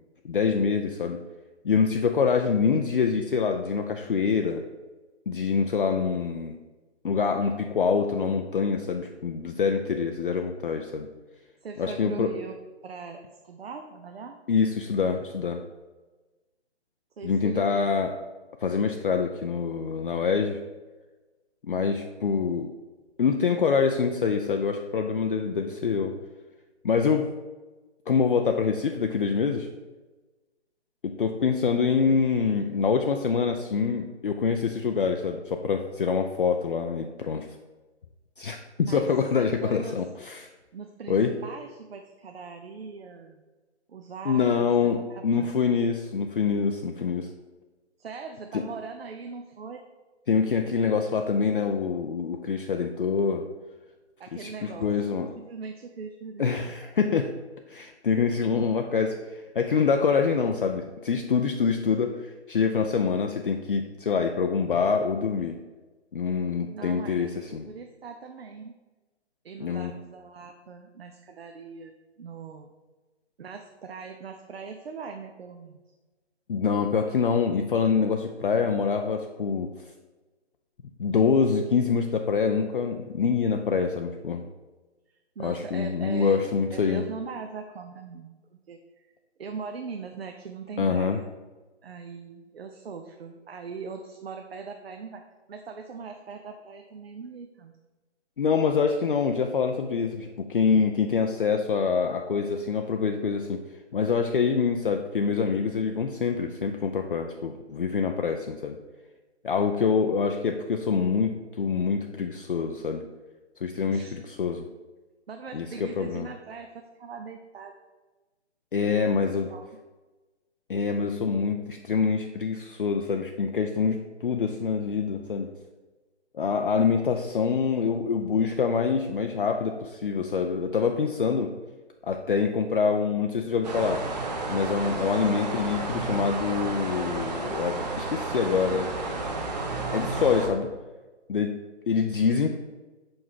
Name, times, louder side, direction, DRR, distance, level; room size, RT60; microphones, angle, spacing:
voice 1, 0.2-1.2 1.6-4.6 5.3-6.6 7.0-11.1 11.8-12.3 14.5-15.6 17.2-18.1 18.6-20.6 21.6-22.7 23.2-26.1 26.8-27.3 28.1-29.7 31.0-37.5 38.4-40.5 41.1-41.3 44.2-47.3 50.3-53.4 54.3-55.3 56.4-57.3 57.7-65.6 66.1-67.7 69.6-69.9 76.5-79.7 81.0-84.4 85.4-87.0 90.8-91.2 98.4-103.6 103.9-108.8 109.4-113.0 113.6-114.6 115.5-116.3 118.7-119.5 120.7-125.5 126.3-131.6 132.0-134.0 134.5-138.9 139.9-140.7 141.3-141.6 141.9-142.5, left 5 dB, 50° left, 4 dB, 0.5 m, -25 dB
voice 2, 11.6-12.6 12.8-14.4 17.2-17.9 38.8-39.0 39.4-40.0 40.7-43.4 43.9-45.5 48.0-49.8 54.2-55.0 55.4-56.7 66.7-68.8 69.4-72.7 73.4-75.8 85.4-89.1 89.4-91.3 91.8-95.2 95.5-97.7 113.9-114.2 115.3-117.8 118.8-119.7, right 5 dB, 60° right, 5 dB, 0.7 m, -41 dB
sound 1, 133.6-140.5, right 3 dB, 35° right, 1.1 m, -31 dB
5.2 x 4.7 x 5.6 m, 1.2 s
figure-of-eight pair, 155°, 35 cm